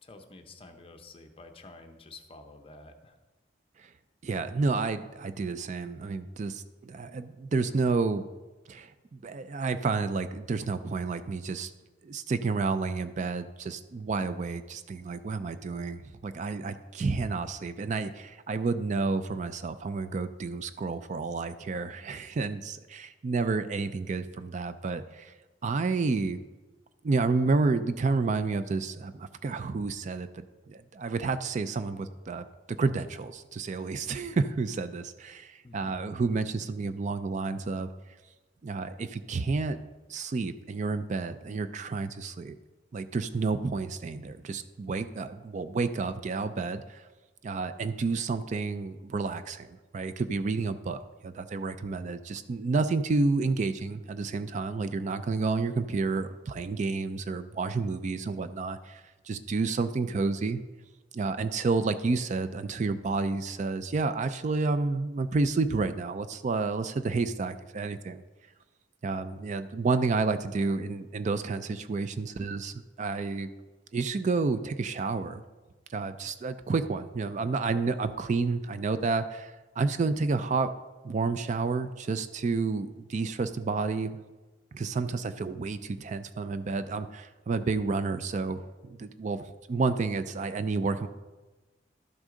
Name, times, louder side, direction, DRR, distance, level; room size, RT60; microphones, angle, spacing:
voice 1, 0.0-3.2 35.6-36.0, left 2 dB, 30° left, 6 dB, 0.7 m, -50 dB
voice 2, 4.2-8.3 8.7-11.7 12.0-25.3 25.6-26.4 27.0-37.9 38.6-39.8 40.1-42.6 42.9-47.1 47.4-60.6 61.1-68.2 69.0-73.5 73.9-75.4 75.9-80.7 81.0-84.1 84.7-91.1, right 4 dB, 40° right, 12 dB, 0.4 m, -30 dB
12.0 x 6.2 x 3.8 m, 1.2 s
head